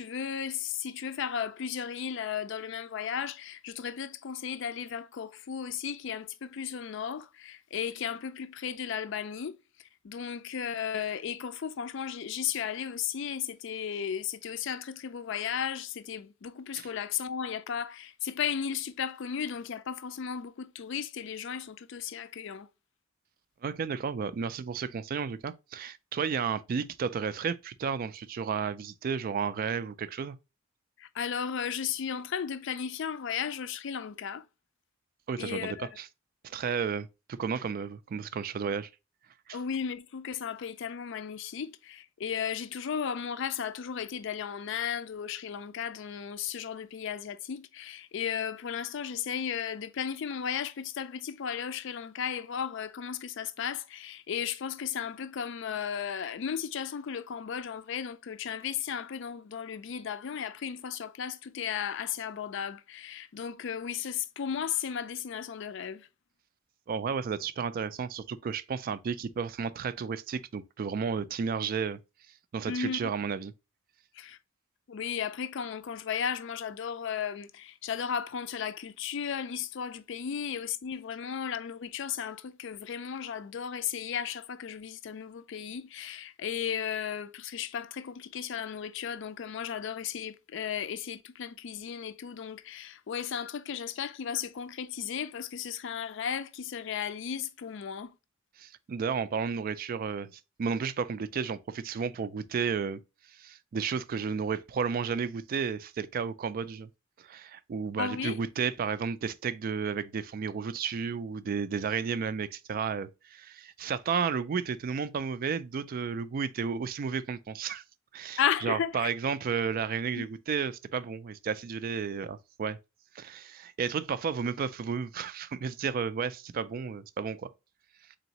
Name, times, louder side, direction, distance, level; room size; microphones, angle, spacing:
voice 1, 0.0-22.7 31.0-34.5 35.4-35.9 39.5-66.1 72.7-73.1 74.1-74.4 74.9-98.1 108.0-108.4 118.4-119.1 120.2-120.3, left 8 dB, 65° left, 0.4 m, -35 dB
voice 2, 23.6-30.4 35.3-36.1 36.4-38.9 39.5-39.6 66.9-72.0 72.5-73.5 98.6-103.0 103.3-106.9 107.2-117.8 118.1-122.8 123.1-127.5, right 6 dB, 45° right, 0.3 m, -32 dB
3.9 x 3.5 x 2.8 m
head